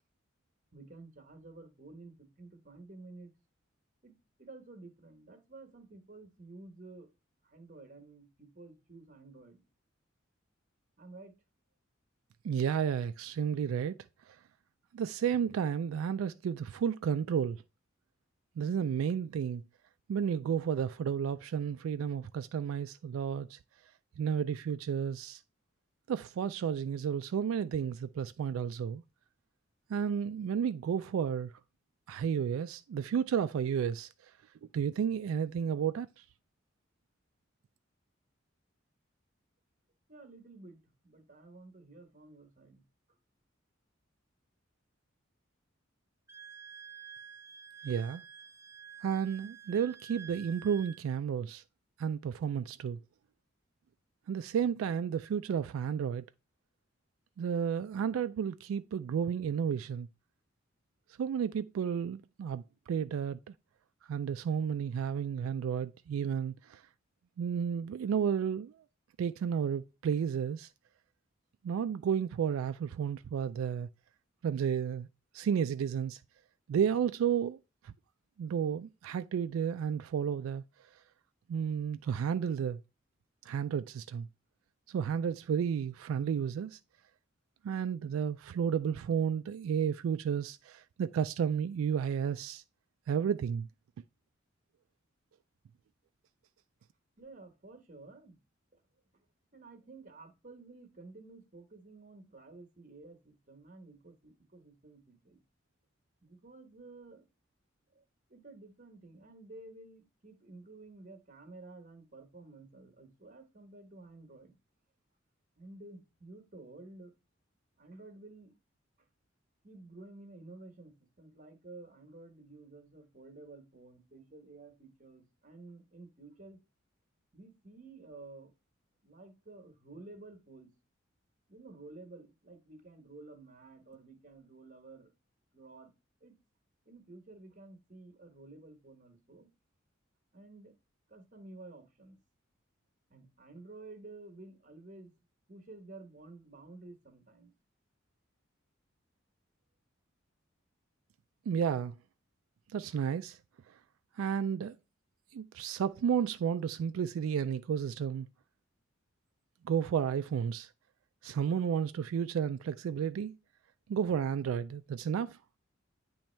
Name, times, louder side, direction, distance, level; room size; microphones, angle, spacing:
voice 1, 0.7-3.3 4.0-7.1 7.4-9.6 11.0-11.3 40.1-42.8 97.2-98.4 98.7-98.8 99.1-99.2 99.5-105.4 106.2-107.2 107.9-108.0 108.3-114.6 115.6-117.1 117.8-118.5 119.6-126.6 127.3-128.5 129.0-130.7 131.5-135.1 135.5-135.9 136.2-136.3 136.8-139.5 140.3-140.7 141.1-142.2 143.1-145.1 145.5-147.5, right 3 dB, 40° right, 1.2 m, -52 dB
voice 2, 12.4-14.0 14.3-14.4 14.9-17.6 18.6-19.6 20.1-23.6 24.2-25.4 26.1-29.0 29.9-31.5 32.1-34.1 34.7-36.2 47.8-48.2 49.0-51.6 52.0-53.0 54.3-56.2 57.4-60.1 61.2-63.4 64.1-66.8 67.4-68.7 69.2-70.7 71.6-73.9 74.4-75.1 75.3-76.2 76.7-77.6 77.8-77.9 78.4-80.6 81.5-82.8 83.5-84.3 84.9-86.8 87.6-92.6 93.1-93.7 151.5-152.0 152.7-153.4 154.2-154.7 155.3-158.3 159.6-160.7 161.2-163.3 163.9-165.4, right 7 dB, 90° right, 0.3 m, -32 dB
Wind instrument woodwind instrument, 46.3-51.0, right 7 dB, 15° right, 0.4 m, -50 dB
8.8 x 3.1 x 4.4 m
head